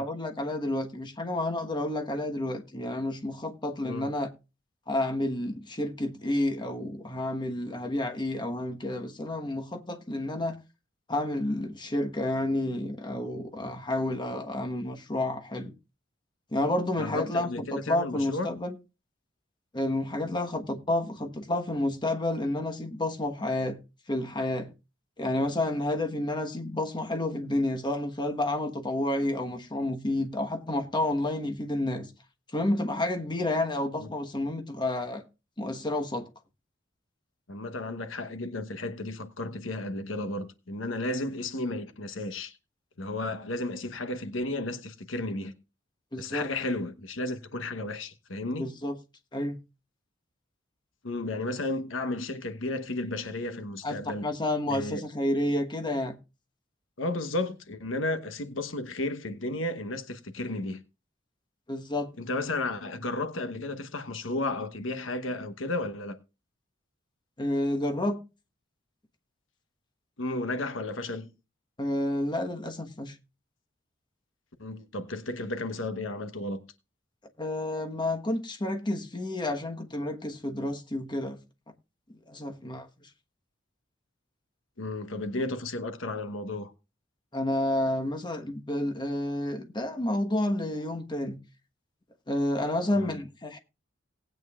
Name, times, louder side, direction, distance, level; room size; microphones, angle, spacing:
voice 1, 0.0-4.3 4.9-10.6 11.1-15.7 16.5-18.7 19.7-23.8 24.1-24.7 25.2-32.1 32.5-35.2 35.6-36.3 46.1-46.5 48.6-48.9 49.3-49.6 53.8-56.1 61.7-62.1 67.4-68.2 71.8-73.1 77.4-81.4 82.3-82.9 87.3-91.4 92.3-93.6, left 1 dB, 25° left, 1.2 m, -30 dB
voice 2, 17.0-18.5 34.0-34.1 37.5-42.6 43.0-45.5 46.2-48.7 51.0-54.3 54.7-55.0 57.0-60.8 62.2-66.2 70.2-71.3 74.6-76.6 84.8-86.7 92.9-93.2, left 2 dB, 90° left, 1.1 m, -33 dB
18.5 x 9.0 x 2.4 m
head